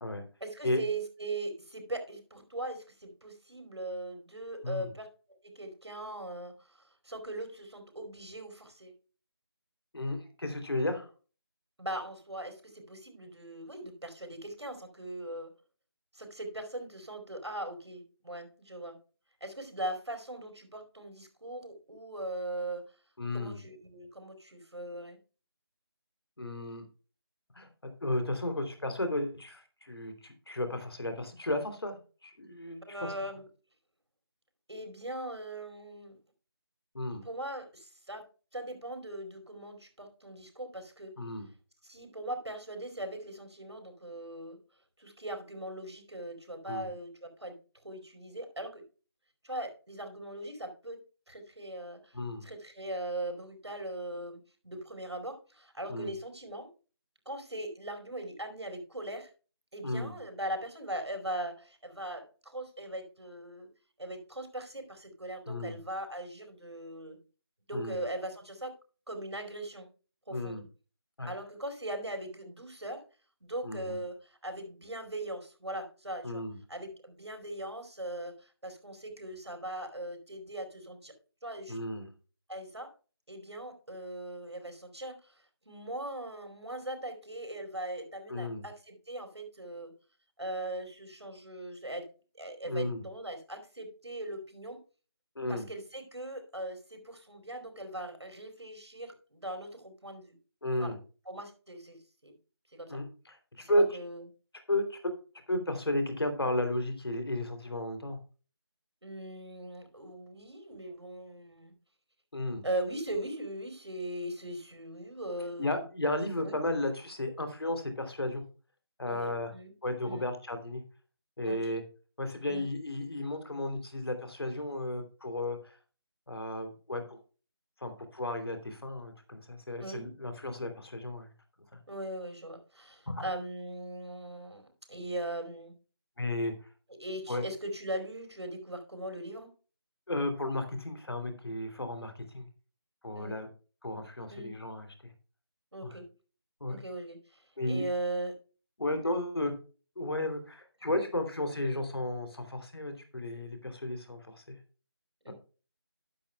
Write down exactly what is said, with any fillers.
Ouais Est-ce que et c'est c'est c'est per pour toi, est-ce que c'est possible, heu, de, heu, mmh. persuader quelqu'un, heu, sans que l'autre se sente obligé ou forcé? Mmh, qu'est-ce que tu veux dire? Bah, en soi, est-ce que c'est possible de oui, de persuader quelqu'un sans que, heu, sans que cette personne te sente: «Ah OK, ouais, je vois». Est-ce que c'est de la façon dont tu portes ton discours ou, heu, comment Mmh. tu comment tu ferais? Mmh. Ah, heu, de toute façon, quand tu persuades, ouais, tu tu tu tu vas pas forcer la personne. Tu la forces toi? Tu tu forces quelqu'un? Hem, et bien, hem, Mmh. pour moi, ça ça dépend de de comment tu portes ton discours parce que Mmh. si pour moi persuader, c'est avec les sentiments donc heu, tout ce qui est argument logique, heu, tu vas pas, Mmh. heu, tu vas pas être trop utiliser alors que tu vois, les arguments logiques, ça peut être très, très, heu, Mmh. très, très, heu, brutal, heu, de premier abord. Alors que les Mmh. sentiments, quand c'est l'argument, il est amené avec colère et bien, Mmh. heu, bah, la personne va elle va elle va trans elle va être, heu, elle va être transpercée par cette colère, donc elle Mmh. va agir de donc heu, Mmh. elle va sentir ça comme une agression Mmh. profonde. Ouais. Alors que quand c'est amené avec douceur, donc Mmh mh. heu, avec bienveillance, voilà, ça, tu vois? Mmh. Avec bienveillance, heu, parce qu'on sait que ça va, heu, t'aider à te sentir, tu vois? Juste Mmh. avec ça, eh bien, heu, elle va se sentir moins moins attaquée et elle va elle t'amène à Mmh. accepter en fait, heu heu, ce change ce elle elle elle va être Mmh. tendance à accepter l'opinion parce Mmh. qu'elle sait que, heu, c'est pour son bien, donc elle va réfléchir d'un autre point de vue. Voilà, Mmh. pour moi, c'est c'est c'est c'est comme Mmh. ça. Tu C'est pas peux tu que tu peux tu peux tu peux persuader quelqu'un par la logique et et les sentiments en même temps. mmh, oui, mais bon, Mmh. heu, oui, c'est oui, oui, oui, c'est c'est c'est oui, Il y a heu, il y a un livre ouais, pas mal là-dessus, c'est «Influence et persuasion», OK. heu, Mmh. ouais, de Mmh. Robert Cialdini OK. et ouais, c'est bien, il Mais il il montre comment on utilise la persuasion, heu, pour, heu heu, ouais, pour enfin, pour pouvoir arriver à tes fins, un truc comme ça. C'est c'est oui, l'influence de la persuasion, ouais, un truc comme ça. ouais, ouais, ouais, je vois. Hem et hem Mais et tu ouais, est-ce que tu l'as lu? Tu l'as découvert comment le livre? heu, pour le marketing, c'est un mec qui est fort en marketing pour Mmh. la pour influencer les Mmh. gens à acheter. Ouais, OK. ouais, OK, OK et mais heu ouais, non, heu, ouais, heu, tu vois, tu peux influencer les gens sans sans forcer, ouais, tu peux les les persuader sans forcer. Ouais. mmh.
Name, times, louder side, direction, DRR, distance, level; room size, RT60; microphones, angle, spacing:
voice 1, 0.4-5.1 5.4-8.9 11.8-15.5 16.1-19.0 19.4-22.8 23.3-25.2 32.9-33.5 34.7-36.1 37.2-38.2 38.5-41.1 41.8-44.6 45.0-47.5 47.8-48.8 49.4-51.0 51.3-52.2 52.4-56.7 57.2-59.3 59.7-63.7 64.0-67.2 67.7-68.7 69.1-69.9 70.3-70.6 71.2-73.0 73.4-76.4 76.7-81.1 81.4-81.8 82.5-82.9 83.3-89.9 90.4-92.1 92.4-94.8 95.5-100.3 100.8-100.9 101.3-102.3 102.7-103.0 103.6-104.2 109.0-111.7 112.6-115.8 116.4-116.5 119.1-119.7 120.0-120.3 121.4-121.8 122.4-122.7 129.8-130.0 131.9-135.7 137.0-139.5 143.1-143.3 144.3-144.5 145.7-146.0 146.7-148.3 155.2-155.3, right 1 dB, 90° right, 5 dB, 4.6 m, -40 dB
voice 2, 9.9-11.1 23.2-23.6 26.4-26.8 27.5-27.7 28.0-32.8 36.9-37.2 41.2-41.5 46.7-46.9 52.1-52.5 55.9-56.1 59.8-60.1 65.5-65.8 67.7-68.0 70.3-70.6 71.2-71.3 73.6-74.0 76.2-76.6 81.7-82.1 88.3-88.6 92.6-93.0 95.3-95.7 100.6-101.0 102.9-103.4 103.7-103.9 104.7-105.1 105.5-108.2 112.3-112.6 115.6-118.4 119.0-119.5 119.8-120.8 121.4-121.8 122.2-125.6 126.3-127.2 127.8-131.3 133.1-133.2 136.2-136.5 137.3-137.4 140.1-142.5 143.0-143.5 143.8-144.9 145.8-146.0 146.6-146.8 147.6-147.8 148.8-149.5 150.0-154.2 154.5-154.6 155.3-155.4, left 1 dB, 65° left, 6 dB, 3.1 m, -33 dB
13.5 x 10.5 x 2.3 m, 0.36 s
figure-of-eight pair, 165°, 14 cm